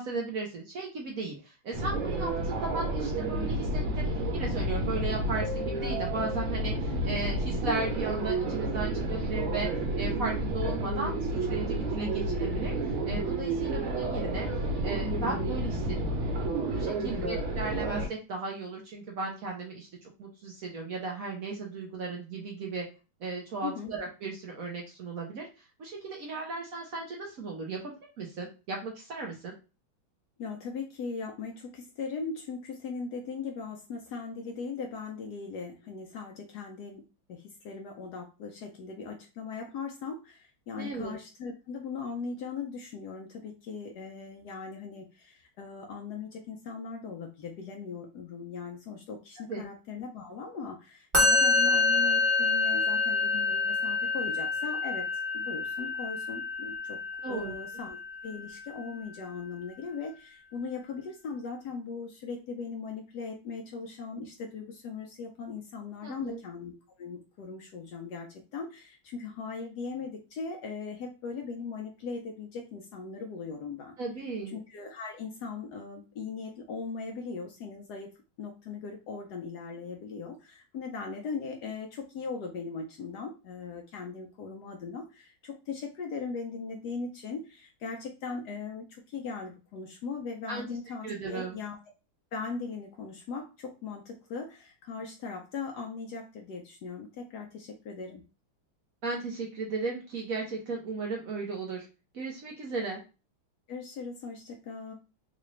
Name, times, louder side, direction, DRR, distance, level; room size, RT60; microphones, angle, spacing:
voice 1, 0.0-4.1 4.3-9.7 9.9-12.7 13.0-14.5 14.8-16.3 16.8-22.8 23.2-25.5 25.8-27.8 28.2-29.5 40.8-41.1 49.5-49.6 57.2-57.5 66.0-66.4 74.0-74.5 90.5-90.7 91.0-91.6 99.0-101.9 102.1-103.0, right 3 dB, 60° right, 0 dB, 0.9 m, -36 dB
sound 1, 1.7-18.1, right 1 dB, 85° right, 1.7 m, -30 dB
voice 2, 17.0-17.5 23.6-23.9 30.4-37.0 37.3-57.0 57.3-58.0 58.2-74.0 74.5-78.1 78.4-91.8 92.3-98.2 103.7-104.9, left 5 dB, 70° left, 2 dB, 1.0 m, -39 dB
Musical instrument, 51.1-58.4, left 3 dB, 20° right, 1.2 m, -27 dB
3.9 x 2.5 x 3.1 m, 0.30 s
omnidirectional pair, 2.2 m